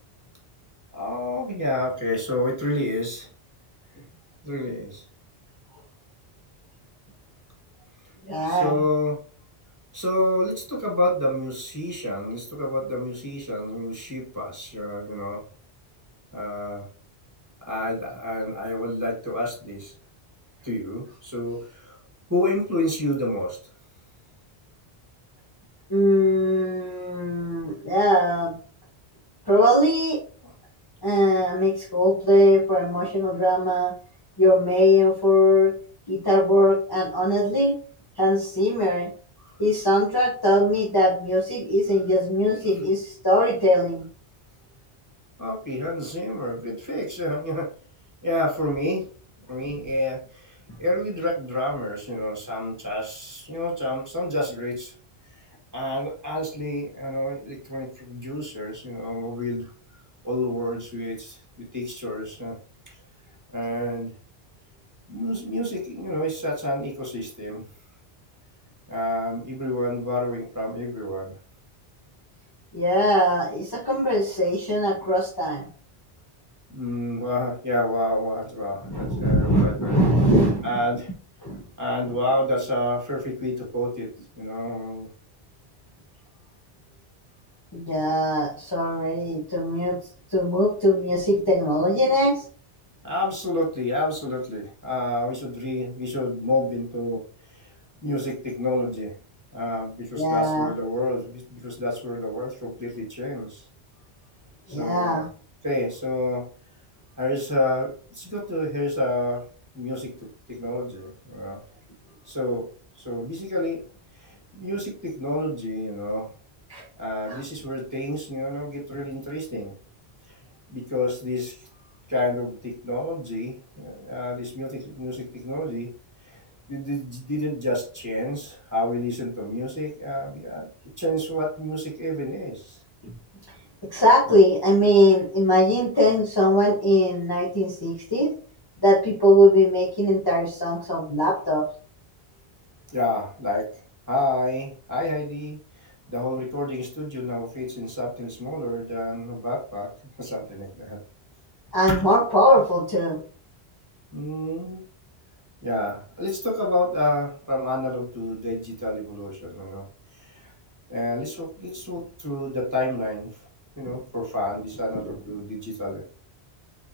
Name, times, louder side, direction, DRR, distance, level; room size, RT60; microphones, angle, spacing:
voice 1, 0.9-3.3 3.9-4.0 4.4-5.0 8.4-9.1 9.9-15.4 16.3-16.9 17.7-19.9 20.6-22.0 22.3-23.6 42.7-42.8 45.4-47.7 48.2-49.0 49.5-54.9 55.7-59.7 60.2-62.6 62.9-63.0 63.5-64.1 65.1-67.6 68.9-71.3 76.7-80.0 80.6-81.1 81.8-84.1 84.4-85.1 93.0-97.2 97.5-97.7 98.0-99.1 99.5-103.6 104.7-105.2 105.6-106.4 107.2-109.4 109.7-110.1 110.5-111.6 112.2-112.7 112.9-113.8 114.1-116.3 117.0-119.7 120.7-121.6 122.1-125.9 126.2-126.4 126.7-130.7 131.0-132.8 142.9-143.7 144.1-149.9 150.2-151.0 151.9-152.0 154.1-154.8 155.6-159.8 160.1-160.5 160.9-163.3 163.7-166.0, left 1 dB, 15° right, -3 dB, 1.5 m, -28 dB
voice 2, 8.3-8.7 25.9-28.6 29.5-30.2 31.0-33.9 34.4-35.7 36.1-37.8 38.2-39.1 39.6-44.1 72.7-75.7 78.8-80.7 81.4-81.6 87.7-90.0 90.3-92.4 100.1-100.7 104.7-105.3 116.7-116.8 117.3-117.4 133.0-133.1 133.9-138.3 138.8-141.7 151.7-153.2 165.1-165.2, left 1 dB, 25° left, -5 dB, 0.8 m, -20 dB
4.3 x 4.1 x 2.6 m, 0.42 s
omnidirectional pair, 1.1 m